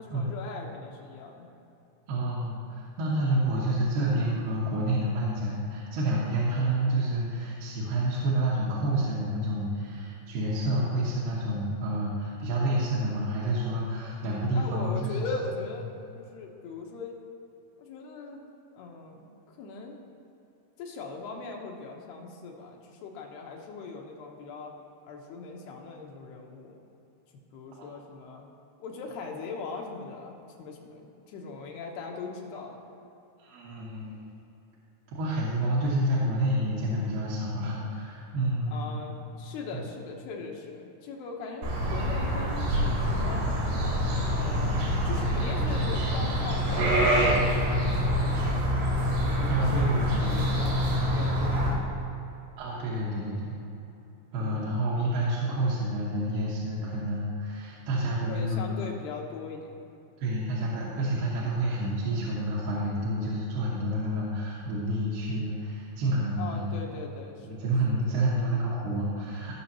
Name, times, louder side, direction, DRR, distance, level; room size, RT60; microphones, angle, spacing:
voice 1, 0.0-1.5 14.5-15.9 16.2-17.1 17.8-18.4 18.7-20.0 20.8-24.7 25.0-26.8 27.5-28.5 28.8-32.8 38.7-43.4 44.3-48.7 49.2-50.8 51.1-51.9 54.3-54.7 58.3-59.8 66.4-67.7 68.1-68.2, left 4 dB, 80° left, 0 dB, 2.9 m, -40 dB
voice 2, 2.1-2.6 3.0-15.2 27.8-27.9 33.4-34.2 35.1-39.0 49.5-50.5 52.6-53.6 54.3-58.8 60.2-66.8 67.4-69.6, right 1 dB, 75° right, -7 dB, 3.0 m, -29 dB
sound 1, 41.6-51.7, equal, 90° right, 4.0 m, -26 dB
18.0 x 6.3 x 3.0 m, 2.9 s
omnidirectional pair, 4.8 m